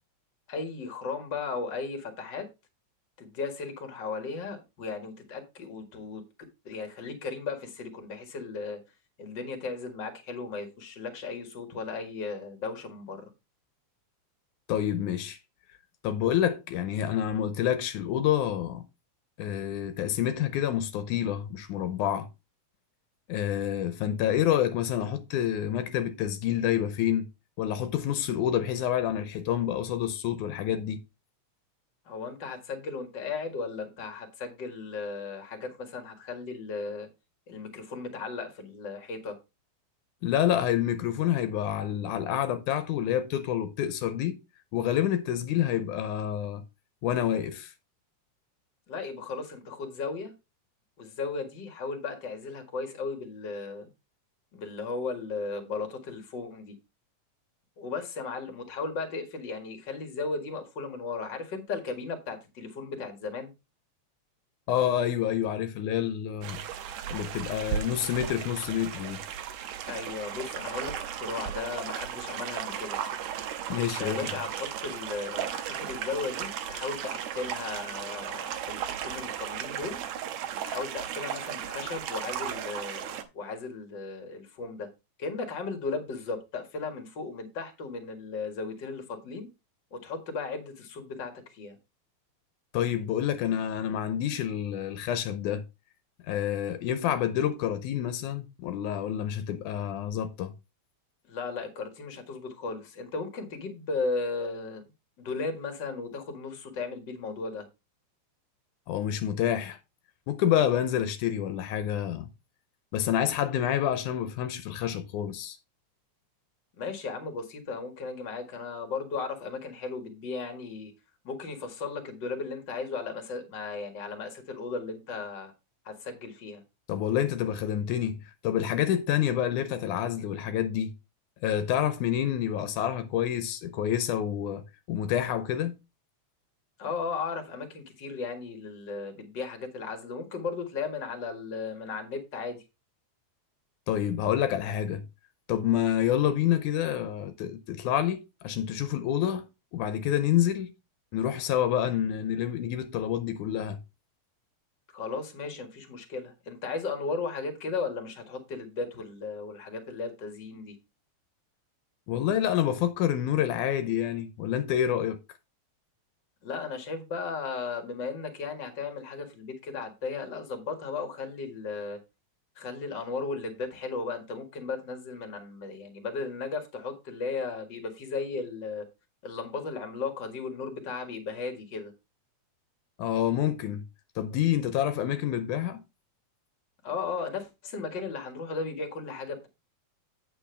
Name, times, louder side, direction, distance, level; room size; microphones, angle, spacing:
voice 1, 0.5-2.5 3.2-6.2 6.6-8.8 9.2-13.3 32.1-37.1 37.5-39.4 48.9-50.3 51.0-53.9 54.5-56.7 57.8-63.5 69.8-73.0 73.8-80.0 80.7-84.9 85.2-89.5 89.9-91.8 101.3-104.9 105.2-107.7 116.8-120.9 121.2-125.5 125.9-126.6 136.8-142.6 154.9-160.8 166.4-172.0 172.6-178.9 179.2-181.9 186.8-189.5, left 4 dB, 40° left, 2.1 m, -36 dB
voice 2, 14.7-15.4 16.0-18.8 19.4-22.3 23.3-27.3 27.6-31.0 40.2-44.4 44.7-46.6 47.0-47.7 64.7-66.6 67.1-69.2 73.7-74.2 92.7-95.6 96.3-100.5 108.9-109.8 110.3-112.3 112.9-115.6 126.9-130.9 131.4-135.7 143.9-145.0 145.5-149.5 149.7-150.7 151.1-153.8 162.1-165.2 183.0-183.8 184.2-185.8, left 10 dB, 85° left, 2.2 m, -28 dB
sound 1, 66.4-83.2, right 9 dB, 75° right, 2.1 m, -35 dB
8.7 x 7.8 x 3.4 m
omnidirectional pair, 3.5 m